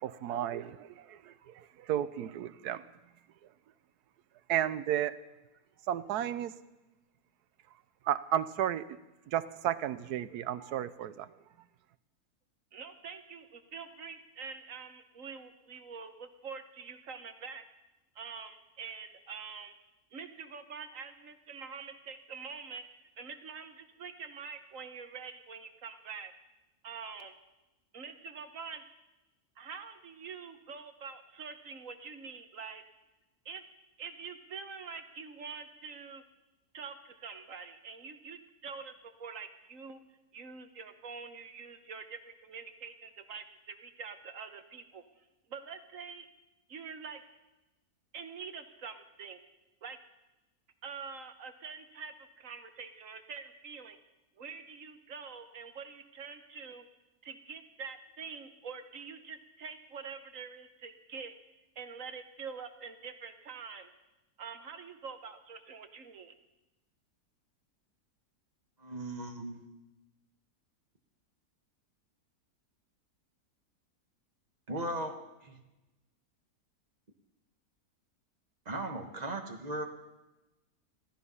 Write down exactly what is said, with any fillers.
of my talking with them. And uh, sometimes, uh, I'm sorry, just a second, J B, I'm sorry for that. No, thank you. Feel free, and um, we'll, we will look forward to you coming back. Um, and um, Mister Robon, as Mister Muhammad takes a moment, and Mister Muhammad, just flick your mic when you're ready when you come back. Um, Mister Robon, how do you go about sourcing what you need? Like, if if you're feeling like you want to talk to somebody, and you you told us before, like you use your phone, you use your different communication devices to reach out to other people. But let's say you're like in need of something, like uh, a certain type of conversation or a certain feeling. Where do you go, and what do you turn to to get that thing, or do you just take whatever there is to get and let it fill up in different times? Um, how do you go about sourcing what you need? Um, well, I don't know, contact her.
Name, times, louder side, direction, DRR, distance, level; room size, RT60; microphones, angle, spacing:
voice 1, 0.0-2.9 4.5-5.2 5.9-6.5 8.0-9.0 9.3-11.3, right 11 dB, 80° right, 14 dB, 1.2 m, -33 dB
voice 2, 12.7-17.6 18.1-19.7 20.1-22.8 23.2-26.3 26.8-27.3 27.9-28.8 29.6-32.8 33.4-33.7 34.0-36.2 36.7-38.9 39.2-40.0 40.3-45.0 45.5-46.3 46.7-47.2 48.1-49.4 49.8-50.0 50.8-54.0 54.4-56.8 57.2-61.3 61.8-63.9 64.4-66.3, right 5 dB, 60° right, 8 dB, 1.4 m, -45 dB
voice 3, 68.8-69.6 74.7-75.1 75.4-75.6 78.6-79.9, right 1 dB, 25° right, 4 dB, 1.4 m, -37 dB
16.0 x 14.0 x 5.5 m, 1.0 s
omnidirectional pair, 1.7 m